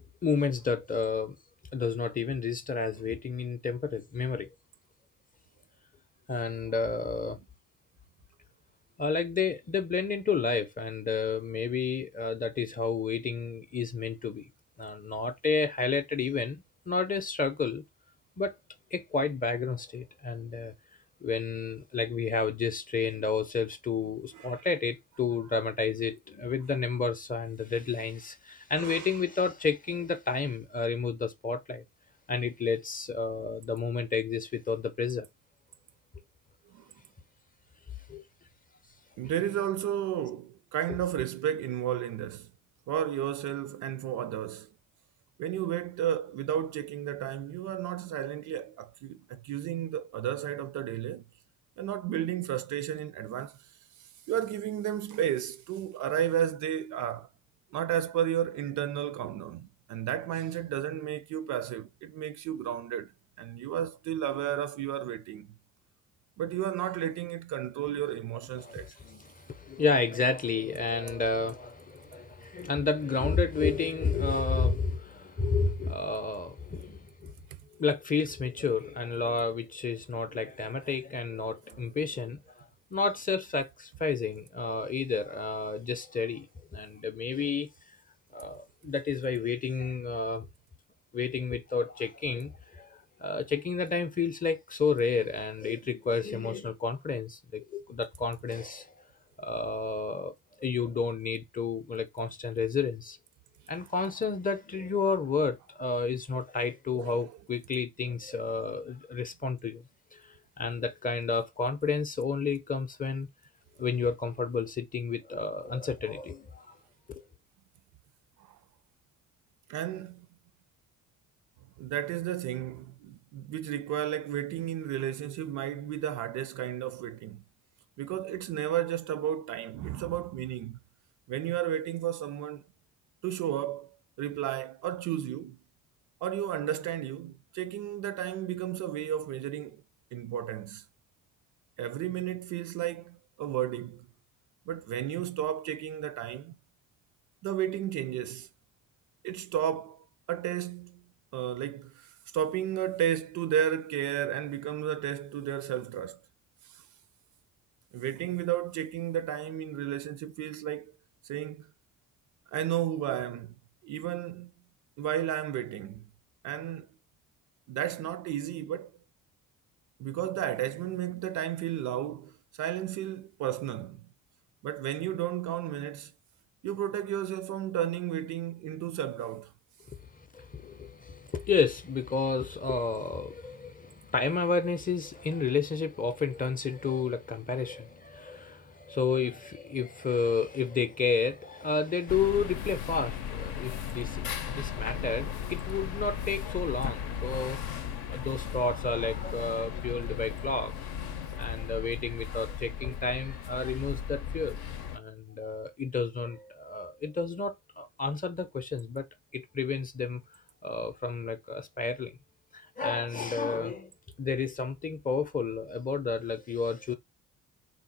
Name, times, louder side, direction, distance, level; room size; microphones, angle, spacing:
voice 1, 0.2-1.4 1.7-4.5 6.3-7.4 9.0-14.5 14.8-17.8 18.4-18.6 18.9-20.7 21.2-31.8 32.3-35.3 38.1-38.3 68.6-77.3 77.8-82.6 82.9-86.5 86.7-87.7 88.3-90.5 91.1-98.9 99.4-100.3 100.6-103.2 103.7-109.8 110.1-113.3 113.8-116.7 117.1-117.2 180.3-197.6 198.1-200.7 201.4-204.6 204.9-209.1 209.3-210.2 210.6-212.2 212.5-213.9 214.2-216.9, left 5 dB, 20° left, 0.6 m, -31 dB
voice 2, 28.7-29.2 36.7-36.9 39.2-42.5 42.9-44.7 45.4-51.2 51.8-53.6 54.0-57.3 57.7-63.1 63.4-65.6 66.4-69.0 104.0-104.1 106.9-107.4 118.4-118.6 119.7-120.3 121.8-127.4 128.0-130.8 131.3-132.6 133.2-135.6 136.2-139.8 140.1-140.9 141.8-144.1 144.7-146.6 147.4-148.5 149.2-151.0 151.3-156.2 156.6-156.8 157.9-160.9 161.2-161.7 162.5-163.5 163.8-164.5 165.0-166.1 166.4-166.9 167.7-168.9 170.0-174.0 174.6-176.1 176.6-179.5, right 11 dB, 50° right, 0.4 m, -33 dB
sound 1, 192.1-205.0, left 8 dB, 65° left, 0.7 m, -36 dB
3.6 x 2.6 x 2.6 m
hypercardioid pair, 45°, 41 cm